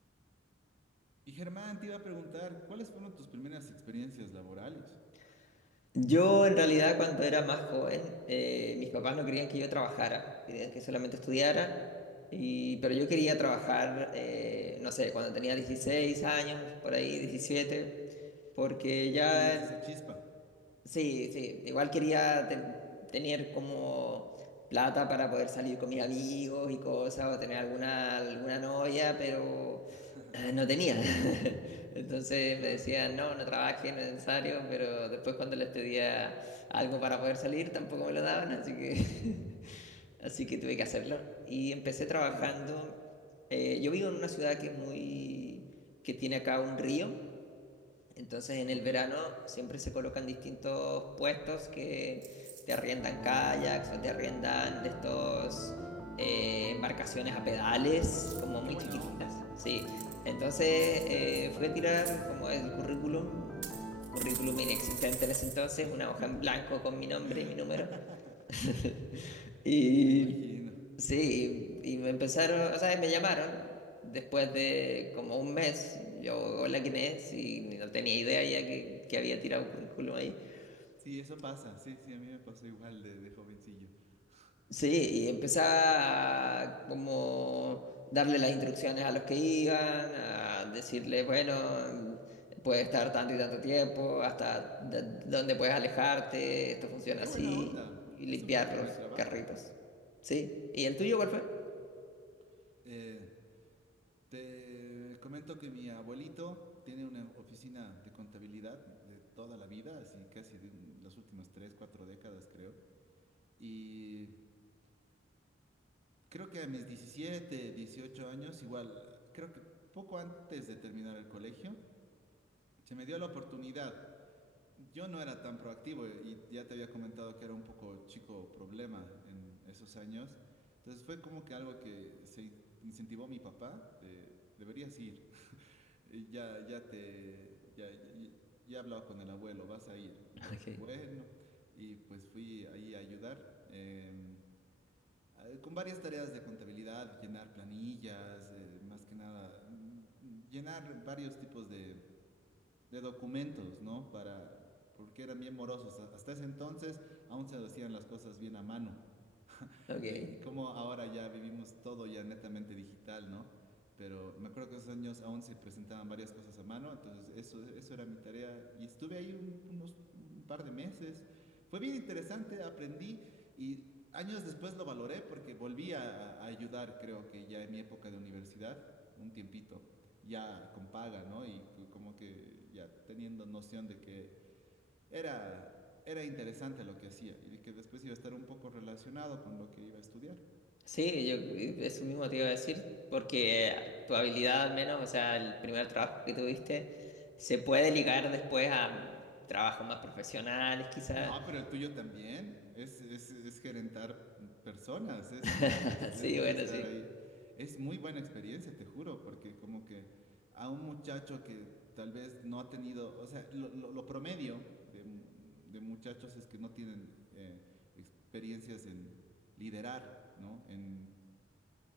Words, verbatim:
Y Germán, te iba a preguntar, ¿cuáles fueron tus primeras experiencias laborales? Yo en realidad cuando era más joven, eh, mis papás no querían que yo trabajara, querían que solamente estudiara, y, pero yo quería trabajar, eh, no sé, cuando tenía dieciséis años, por ahí diecisiete, porque Tenías esa ya, chispa. sí, sí, igual quería ten- tener como plata para poder salir con mis amigos y cosas, o tener alguna, alguna novia, pero eh, no tenía. Entonces me decían, no, no trabajes, no es necesario, pero después cuando les pedía algo para poder salir tampoco me lo daban, así que, así que tuve que hacerlo. Y empecé Ya. trabajando, eh, yo vivo en una ciudad que es muy, que tiene acá un río, entonces en el verano siempre se colocan distintos puestos que te arriendan kayaks o te arriendan de estos eh, embarcaciones a pedales como Qué muy buena chiquititas. onda. Sí, entonces eh, fui a tirar como el currículum, currículum inexistente en ese entonces, una hoja en blanco con mi nombre y mi número. Me Y imagino. sí, y me empezaron, o sea, me llamaron después de como un mes. Yo, hola, ¿quién es? Y no tenía idea ya que, que había tirado un currículum ahí. Sí, eso pasa. Sí, sí, a mí me pasó igual de, de jovencillo. Sí, y empecé a como darle las instrucciones a los que iban, a decirles, bueno, puedes estar tanto y tanto tiempo, hasta de- dónde puedes alejarte, esto funciona Qué buena así, y onda. Es un muy limpiar los buen trabajo. carritos. Sí, ¿y el tuyo cuál fue? Eh, te comento que mi abuelito tiene una oficina de contabilidad de toda la vida, así casi de las últimas tres, cuatro décadas creo. Y creo que a mis diecisiete, dieciocho años, igual, creo que poco antes de terminar el colegio, se me dio la oportunidad. Yo no era tan proactivo y ya te había comentado que era un poco chico problema en esos años. Entonces fue como que algo que se incentivó mi papá, de, deberías ir. Y ya, ya te, ya, ya, ya he hablado con el abuelo, vas a ir. Y yo, Ok. bueno, y pues fui ahí a ayudar. Eh, eh, con varias tareas de contabilidad, llenar planillas, eh, más que nada, mm, llenar varios tipos de, de documentos, ¿no? Para, porque eran bien morosos. Hasta ese entonces aún se hacían las cosas bien a mano. Ok. Y como ahora ya vivimos todo ya netamente digital, ¿no? Pero me acuerdo que esos años aún se presentaban varias cosas a mano, entonces eso, eso era mi tarea y estuve ahí un- unos un par de meses. Fue bien interesante, aprendí y años después lo valoré porque volví a, a ayudar, creo que ya en mi época de universidad, un tiempito, ya con paga, ¿no? Y como que ya teniendo noción de que era, era interesante lo que hacía y de que después iba a estar un poco relacionado con lo que iba a estudiar. Sí, yo eso mismo te iba a decir, porque tu habilidad al menos, o sea, el primer trabajo que tuviste, se puede ligar después a trabajos más profesionales, quizás. No, pero el tuyo también es, es, es gerentar personas, es, es Sí, bueno, estar sí. ahí. Es muy buena experiencia, te juro, porque como que a un muchacho que tal vez no ha tenido, o sea, lo, lo- lo promedio de, de muchachos es que no tienen eh, experiencias en liderar, ¿no? En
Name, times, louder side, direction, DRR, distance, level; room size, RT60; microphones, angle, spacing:
voice 1, 1.3-5.0 19.3-20.2 29.9-30.4 32.6-32.8 40.8-41.0 42.3-42.5 48.7-49.0 58.5-59.4 65.8-66.3 67.2-68.8 70.0-70.7 81.0-83.9 84.3-84.5 97.2-99.4 102.8-103.3 104.3-106.6 106.9-112.8 113.6-114.3 116.3-119.6 119.9-121.8 122.9-123.9 124.8-130.3 130.8-132.5 132.8-134.3 134.6-138.3 138.7-143.4 143.7-144.4 145.3-152.0 152.9-154.7 155.0-159.0 159.5-163.5 164.0-173.8 174.1-178.8 179.2-179.8 180.2-184.3 185.1-185.7 186.1-190.4 201.1-210.0 210.5-211.7 211.9-217.6 218.0-219.1 219.6-220.1 220.4-221.1, right 1 dB, 35° right, 7 dB, 1.6 m, -47 dB
voice 2, 5.9-11.8 12.3-17.9 18.6-19.7 20.8-22.8 23.1-24.2 24.7-42.9 43.5-45.6 46.0-47.1 48.2-55.7 56.2-59.3 59.6-63.5 64.1-67.9 68.5-70.3 71.0-73.6 74.0-80.8 84.7-87.8 88.1-92.2 92.6-97.7 98.2-98.9 99.2-99.6 100.2-101.5 140.4-140.8 159.9-160.3 190.9-192.8 193.1-193.8 194.1-196.8 197.4-199.1 199.5-201.3 205.4-206.9, left 2 dB, 40° left, 8 dB, 1.5 m, -33 dB
sound 1, 51.4-51.8 52.2-52.8 53.3-53.6 58.1-59.1 59.6-60.2 60.7-61.4 61.8-62.2 62.9-63.0 63.6-65.6 65.8-65.9 66.3-66.4, right 11 dB, 90° right, 3.4 m, -42 dB
sound 2, 53.0-65.0, right 1 dB, ahead, 3.0 m, -43 dB
28.0 x 19.5 x 8.4 m, 2.5 s
head